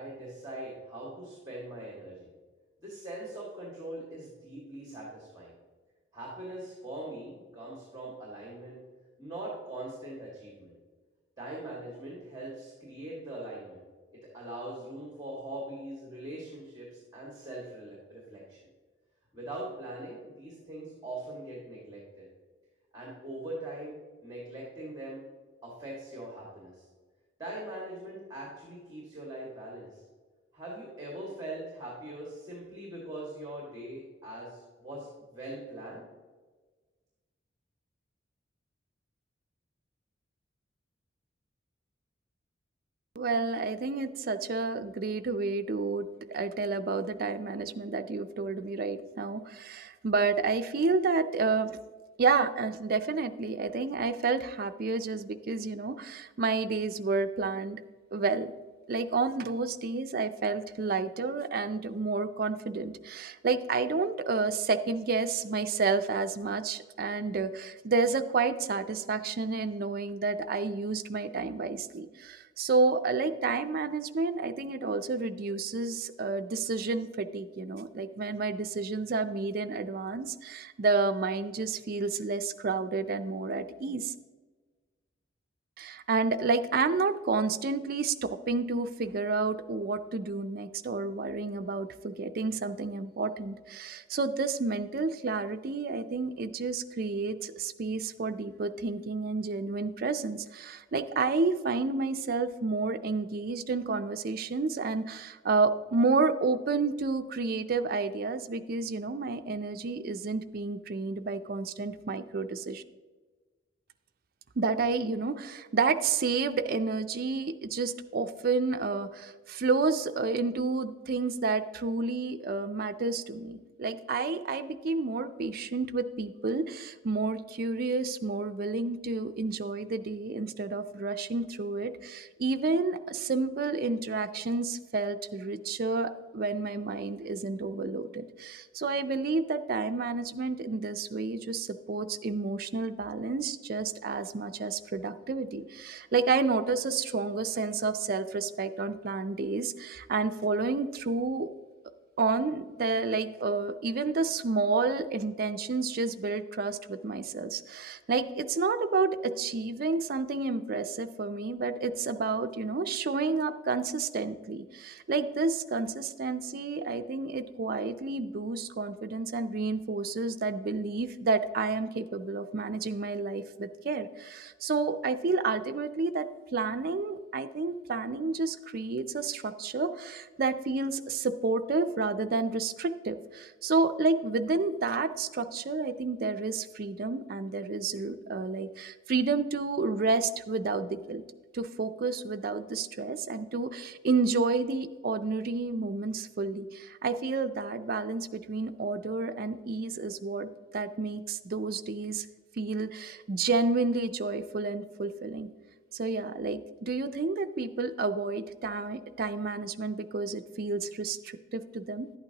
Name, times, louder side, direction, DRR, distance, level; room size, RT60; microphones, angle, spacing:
voice 1, 0.0-2.3 2.8-5.5 6.1-8.8 9.2-10.7 11.4-13.8 14.3-18.6 19.3-22.3 22.9-25.2 25.6-26.9 27.4-30.0 30.5-36.1, right 1 dB, 20° right, -4 dB, 1.9 m, -41 dB
voice 2, 43.2-51.8 52.2-57.8 58.1-58.5 58.9-84.1 85.8-112.8 114.6-151.5 152.2-191.2 191.5-202.3 202.6-205.5 205.9-212.1, right 4 dB, 50° right, 9 dB, 0.4 m, -30 dB
11.0 x 8.8 x 2.9 m, 1.3 s
head